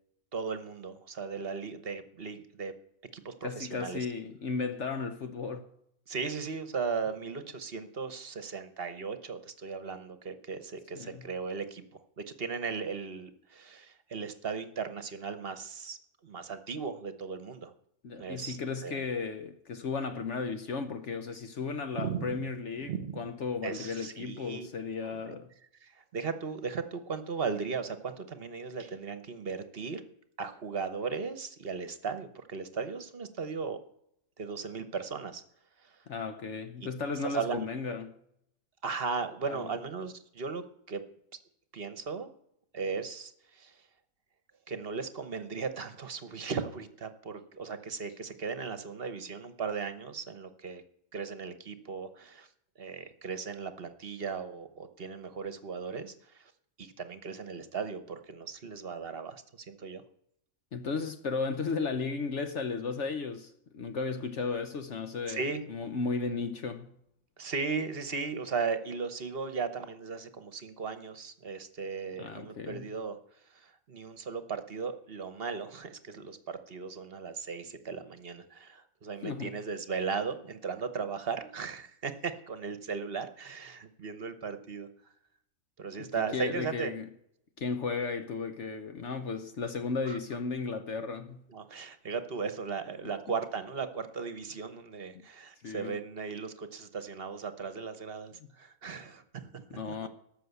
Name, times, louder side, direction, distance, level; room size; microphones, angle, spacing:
voice 1, 0.3-2.7 3.1-4.1 6.1-11.8 12.2-16.0 16.2-17.7 18.2-19.0 21.9-22.4 22.8-23.2 23.6-24.7 25.3-25.4 25.8-30.0 30.4-33.8 34.4-35.4 35.8-35.9 37.2-37.7 38.8-41.0 41.7-42.3 42.7-43.8 44.7-50.8 51.1-52.5 52.8-56.5 56.8-60.0 65.3-65.6 67.4-73.2 73.5-84.9 85.8-86.9 90.1-90.2 91.5-100.1, right 5 dB, 45° right, 1.1 m, -37 dB
voice 2, 3.4-5.7 10.9-11.3 18.0-25.5 36.1-38.2 39.5-39.8 60.7-66.9 72.2-72.9 79.2-79.6 86.0-87.1 87.6-91.4 95.1-95.2 95.6-96.0 99.7-100.1, left 4 dB, 60° left, 1.1 m, -35 dB
13.5 x 6.3 x 8.2 m
omnidirectional pair, 1.5 m